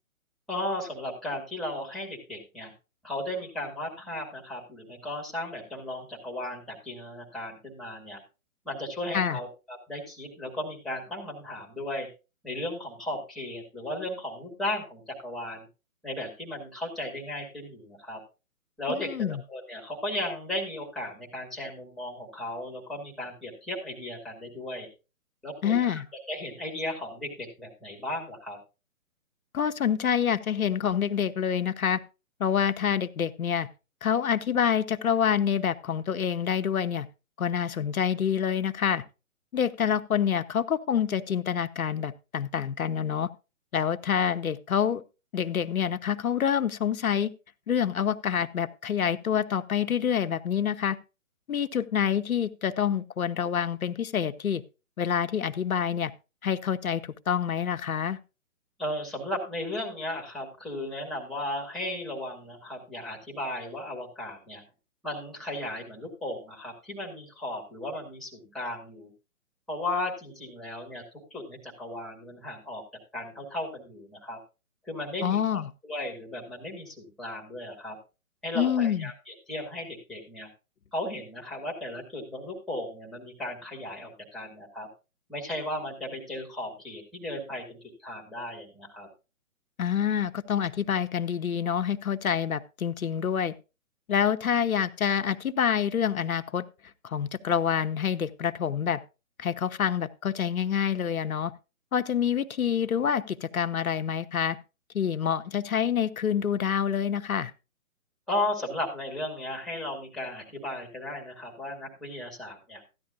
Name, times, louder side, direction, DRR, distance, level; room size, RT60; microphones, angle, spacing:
voice 1, 0.5-2.7 3.0-8.2 8.7-12.1 12.4-15.7 16.0-18.2 18.8-24.9 25.4-26.0 26.3-28.6 58.8-64.6 65.0-69.1 69.7-71.0 71.3-72.8 73.1-74.4 74.8-75.4 75.8-78.0 78.4-80.5 80.9-84.9 85.3-89.1 108.3-112.8, left 1 dB, ahead, 0 dB, 1.9 m, -35 dB
voice 2, 18.9-19.4 25.6-26.0 29.5-32.0 32.4-33.7 34.0-37.1 37.4-39.0 39.5-43.3 43.7-45.0 45.3-47.3 47.7-51.0 51.5-54.6 55.0-56.1 56.4-58.2 75.2-75.7 78.5-79.1 89.8-93.5 94.1-96.6 97.0-99.0 99.4-101.5 101.9-104.6 104.9-107.5, left 8 dB, 85° left, 11 dB, 0.8 m, -27 dB
14.0 x 10.5 x 2.4 m, 0.29 s
hypercardioid pair, 145°, 42 cm